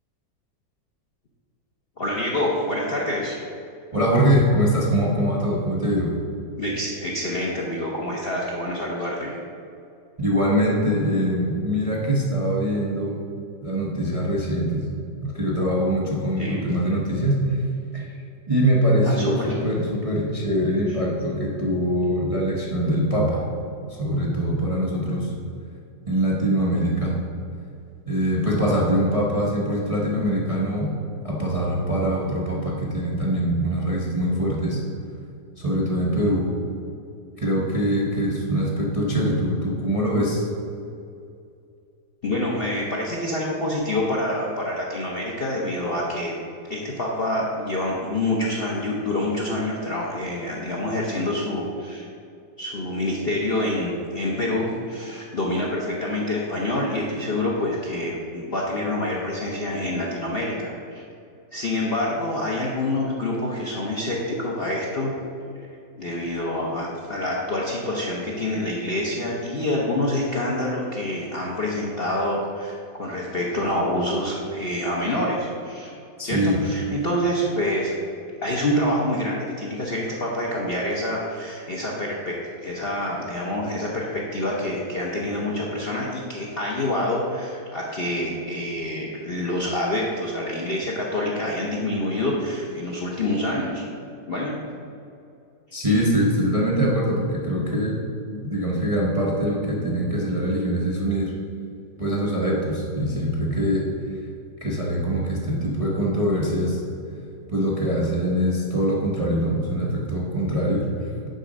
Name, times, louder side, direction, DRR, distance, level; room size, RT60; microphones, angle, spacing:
voice 1, 2.0-3.4 6.6-9.4 16.4-16.6 19.0-19.5 20.9-21.0 42.2-46.4 46.7-52.1 52.6-61.0 61.5-65.1 66.0-77.9 78.4-82.3 82.6-93.9 94.3-94.7, left 1 dB, 45° left, -3 dB, 0.8 m, -27 dB
voice 2, 3.9-6.1 10.2-13.2 13.6-14.9 15.2-17.6 17.9-18.0 18.5-23.4 24.0-25.3 26.1-27.2 28.1-30.9 31.2-34.8 35.6-36.5 37.4-40.4 76.2-76.6 95.7-98.0 98.3-101.3 102.0-103.8 104.6-106.8 107.5-110.9, equal, 25° right, -4 dB, 0.7 m, -23 dB
6.7 x 5.0 x 6.2 m, 2.5 s
omnidirectional pair, 2.0 m